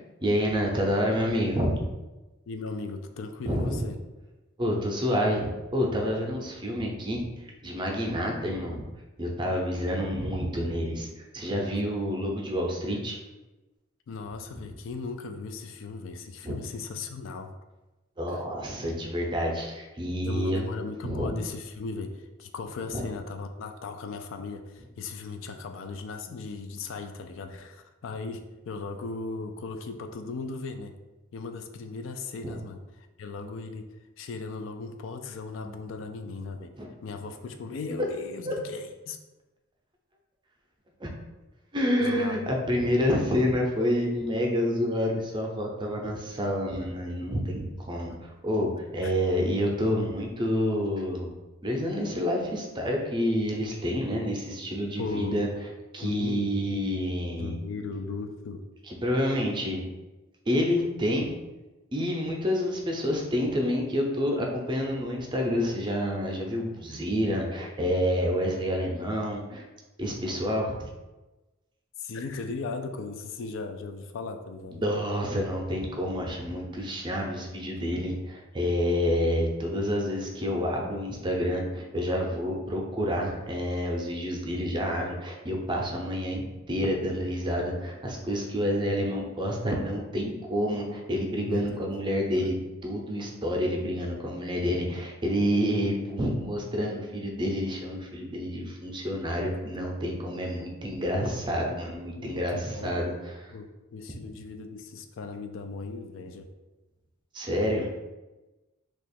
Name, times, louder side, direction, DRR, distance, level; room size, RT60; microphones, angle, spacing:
voice 1, 0.0-1.9 3.5-3.9 4.6-8.8 9.2-13.2 16.4-16.6 18.2-20.6 21.0-21.3 22.9-23.1 32.4-32.6 36.8-36.9 38.0-38.2 38.4-38.5 41.0-41.1 41.7-51.3 51.6-55.5 55.9-57.5 58.9-59.8 60.5-61.3 61.9-69.6 70.0-70.9 74.7-92.5 92.8-103.5 104.2-104.3 107.3-107.9, equal, 25° right, 0 dB, 0.6 m, -28 dB
voice 2, 2.5-4.0 14.1-17.5 18.3-18.4 20.2-30.9 31.3-33.9 34.2-36.8 37.0-39.2 42.0-42.4 49.0-49.1 55.0-55.4 56.0-56.5 57.4-58.6 72.0-74.8 91.5-91.8 102.1-103.0 103.5-106.5, left 4 dB, 70° left, 6 dB, 0.3 m, -37 dB
2.9 x 2.4 x 4.2 m, 1.1 s
head